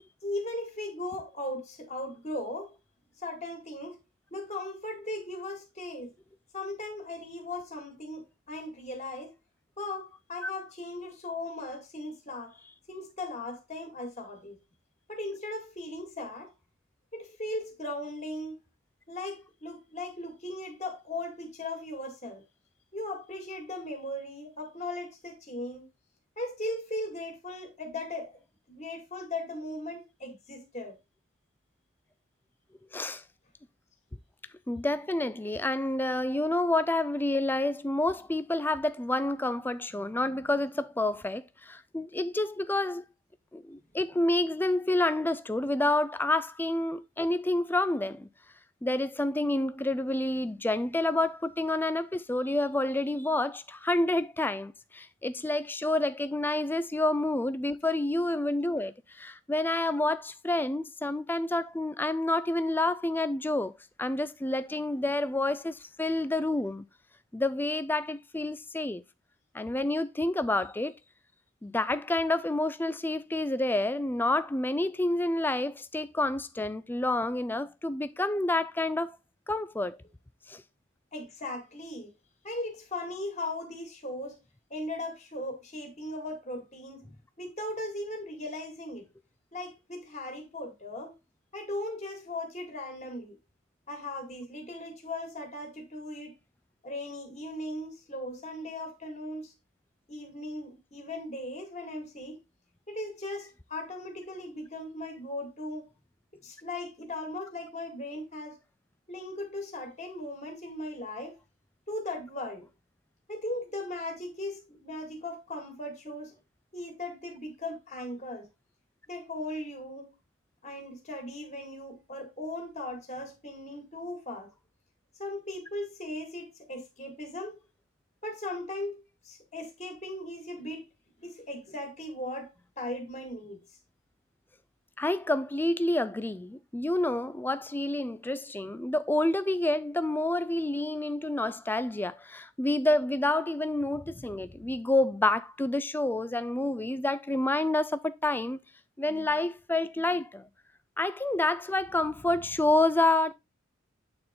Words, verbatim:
Even if we go out outgrow certain things, the comfort they give us stays. Sometimes I rewatch something and realize, wow, I have changed so much since la- since the last time I saw this. But instead of feeling sad, it feels grounding, like look like looking at the old picture of yourself. You appreciate the memory, acknowledge the change, and still feel grateful at that grateful that the moment existed. Definitely. And uh, you know what I've realized? Most people have that one comfort show, not because it's a perfect, it just because it makes them feel understood without asking anything from them. There is something incredibly gentle about putting on an episode you have already watched hundred times. It's like show recognizes your mood before you even do it. When I watch Friends, sometimes not- I'm not even laughing at jokes. I'm just letting their voices fill the room the way that it feels safe. And when you think about it, that kind of emotional safety is rare. Not many things in life stay constant long enough to become that kind of comfort. Exactly. And it's funny how these shows ended up show, shaping our routines without us even realizing it. Like with Harry Potter, I don't just watch it randomly. I have these little rituals attached to it: rainy evenings, slow Sunday afternoons, evening, even days when I'm sick. It is just automatically becomes my go to. It's like it almost like my brain has linked to certain moments in my life to that world. I think the magic is magic of comfort shows is that they become anchors. They hold you and steady when your own thoughts are spinning too fast. Some people says it's escapism, but sometimes escaping is a bit is exactly what tired mind needs. I completely agree. You know what's really interesting? The older we get, the more we lean into nostalgia. We the, without even noticing it. We go back to the shows and movies that remind us of a time when life felt lighter. I think that's why comfort shows are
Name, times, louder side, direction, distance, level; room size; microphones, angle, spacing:
voice 1, 0.2-2.7 3.2-4.0 4.3-6.1 6.5-9.3 9.8-12.5 12.9-14.6 15.1-16.5 17.1-18.6 19.1-22.4 22.9-25.9 26.4-28.4 28.7-31.0 81.1-82.1 82.4-84.4 84.7-87.1 87.4-89.1 89.5-91.1 91.5-93.4 93.9-96.3 96.8-99.5 100.1-102.4 102.9-105.9 106.4-108.6 109.1-111.4 111.9-112.7 113.3-116.3 116.7-118.5 119.1-120.1 120.6-124.5 125.2-127.6 128.2-130.8 131.2-132.5 132.8-133.6, left 1 dB, 30° left, 2.2 m, -38 dB
voice 2, 32.9-33.2 34.7-43.0 43.5-48.3 48.8-63.7 64.0-66.8 67.3-69.0 69.5-70.9 71.6-79.1 79.5-80.0 80.5-80.6 135.0-148.6 149.0-150.5 151.0-153.3, left 2 dB, 10° left, 0.3 m, -28 dB
8.7 x 4.3 x 3.7 m
head